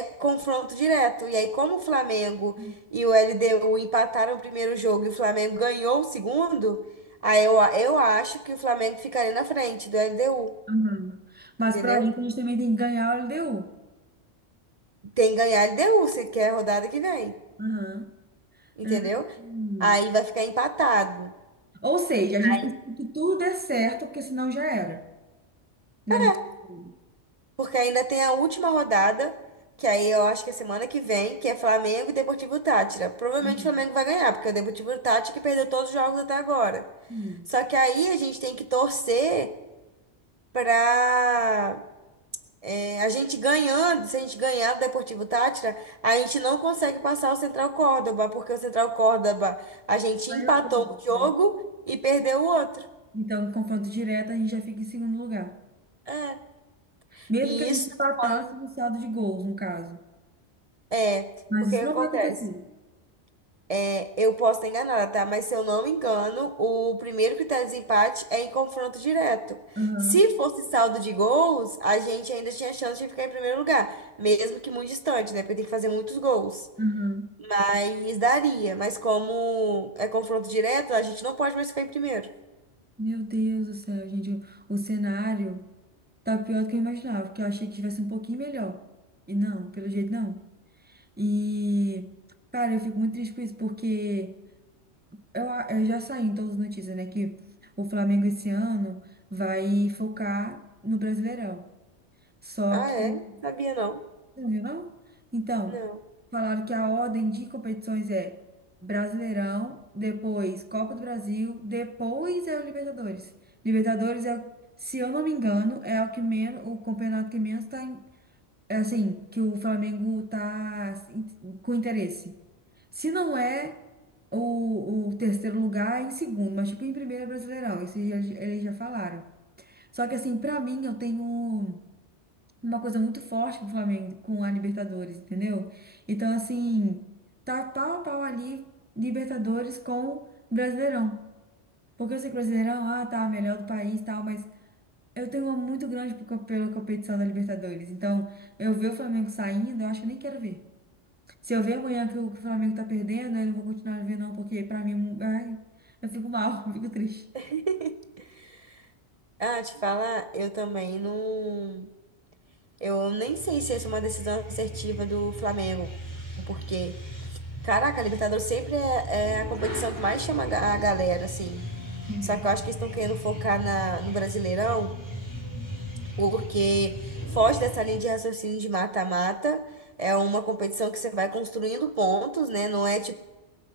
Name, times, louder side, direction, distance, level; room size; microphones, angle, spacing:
voice 1, 0.0-6.8 7.2-10.5 11.7-12.0 15.2-17.4 18.8-19.3 19.8-21.3 22.4-22.6 26.1-26.4 27.6-29.4 29.8-36.8 37.5-39.5 40.5-41.8 42.6-51.6 51.9-52.8 56.1-56.4 57.2-57.8 58.2-58.4 60.9-61.3 61.7-62.3 63.7-69.6 70.1-76.7 77.4-82.3 102.7-104.0 105.7-106.0 157.3-158.0 158.4-158.5 159.4-161.9 162.8-165.9 166.4-166.9 167.6-171.6 172.2-174.9 176.2-176.9 177.3-179.7 180.0-183.1, right 3 dB, 45° right, 0.5 m, -25 dB
voice 2, 10.7-13.7 17.6-18.1 18.8-19.1 19.4-20.0 21.8-25.0 26.1-26.3 26.8-26.9 33.4-33.7 37.1-37.5 50.3-50.5 51.1-51.3 53.1-55.6 57.3-60.0 61.5-62.6 69.8-70.2 76.8-77.3 83.0-85.7 86.3-88.8 89.3-90.4 91.2-92.2 92.5-94.4 95.1-97.4 97.8-101.7 102.4-103.2 104.4-104.9 105.3-105.8 106.3-108.4 108.8-113.3 113.6-114.5 114.8-118.1 118.7-122.4 123.0-123.8 124.3-129.3 129.7-131.8 132.6-137.0 137.5-138.7 139.0-141.2 142.0-144.5 145.2-150.6 151.5-155.6 156.0-157.2 172.1-172.5, right 1 dB, 10° right, 0.7 m, -29 dB
sound 1, 163.3-178.0, equal, 15° left, 3.6 m, -36 dB
16.5 x 11.0 x 7.9 m
omnidirectional pair, 1.2 m